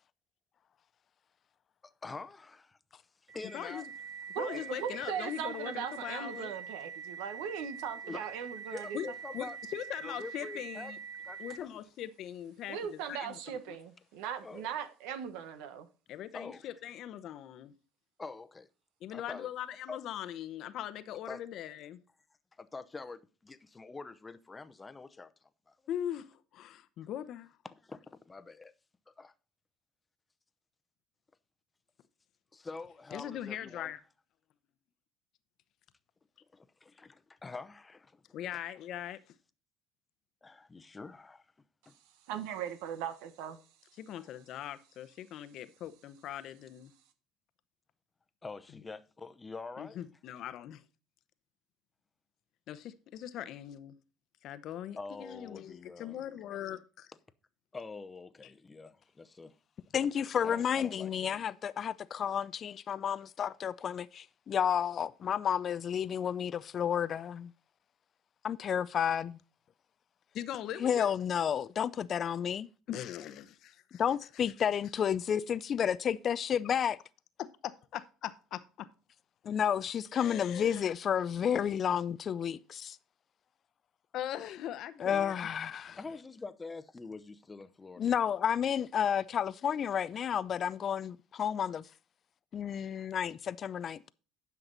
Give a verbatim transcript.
Huh? In and out. I was just waking up. Don't he go to work about some Amazon packages? Like, we ain't talking about Amazon. We, we, about she was talking about shipping. We're talking about shipping packages. We was talking about shipping, not oh. not Amazon though. Everything oh. shipped ain't Amazon. Oh, okay. Even though I, I do a lot of Amazoning, I probably make an order thought, today. I thought y'all were getting some orders ready for Amazon. I know what y'all are talking about. Boy, bad. My bad. Uh, so, this is a new hair dryer. Huh? We all right, we all right. You sure? I'm getting ready for the doctor, so. She's going to the doctor. She's going to get poked and prodded and. Oh, she got. Oh, you all right? No, I don't know. No, she. It's just her annual. Gotta go on your oh, annual. The, get your blood uh, work. Oh, okay, yeah, that's a. Thank you for reminding like me. That. I have to. I have to call and change my mom's doctor appointment. Y'all, my mom is leaving with me to Florida. I'm terrified. She's gonna live with you? Hell no! Don't put that on me. Don't speak that into existence. You better take that shit back. No, she's coming to visit for a very long two weeks. Uh, I, uh, I was just about to ask you, was you still in Florida? No, I'm in uh, California right now, but I'm going home on the ninth, September ninth.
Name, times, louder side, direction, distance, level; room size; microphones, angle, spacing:
voice 1, 1.8-2.8 3.2-3.8 4.5-4.8 8.0-8.2 8.7-9.6 10.0-10.9 11.2-11.8 14.4-14.7 16.3-16.7 18.2-18.7 19.1-19.5 19.9-20.0 21.3-21.4 22.6-25.7 27.8-28.7 29.1-29.3 32.5-33.9 36.5-38.2 40.4-41.5 41.9-42.0 44.1-44.3 48.4-50.0 55.0-56.2 57.7-59.5 60.4-61.5 86.0-88.1, left 4 dB, 20° left, 0.8 m, -46 dB
sound 1, 3.3-11.8, right 6 dB, 45° right, 2.4 m, -45 dB
voice 2, 3.5-3.9 4.3-6.5 8.9-9.1 9.3-11.0 11.4-13.4 13.7-13.8 16.1-17.7 19.0-22.0 25.9-27.6 33.1-34.0 38.3-39.2 44.0-46.9 49.8-50.8 52.7-53.9 54.4-57.1 58.4-58.5 70.3-71.1 72.9-74.0 77.4-78.9 80.1-80.9 84.1-85.3, left 11 dB, 60° left, 0.8 m, -41 dB
voice 3, 4.3-9.0 12.7-15.9 42.3-43.6, right 8 dB, 80° right, 1.2 m, -39 dB
voice 4, 59.9-67.5 68.4-69.4 70.8-72.7 74.0-77.0 79.5-83.0 85.0-86.0 88.0-91.9 92.5-94.0, left 8 dB, 40° left, 0.4 m, -31 dB
11.0 x 5.9 x 4.0 m
supercardioid pair, 100°, 0 cm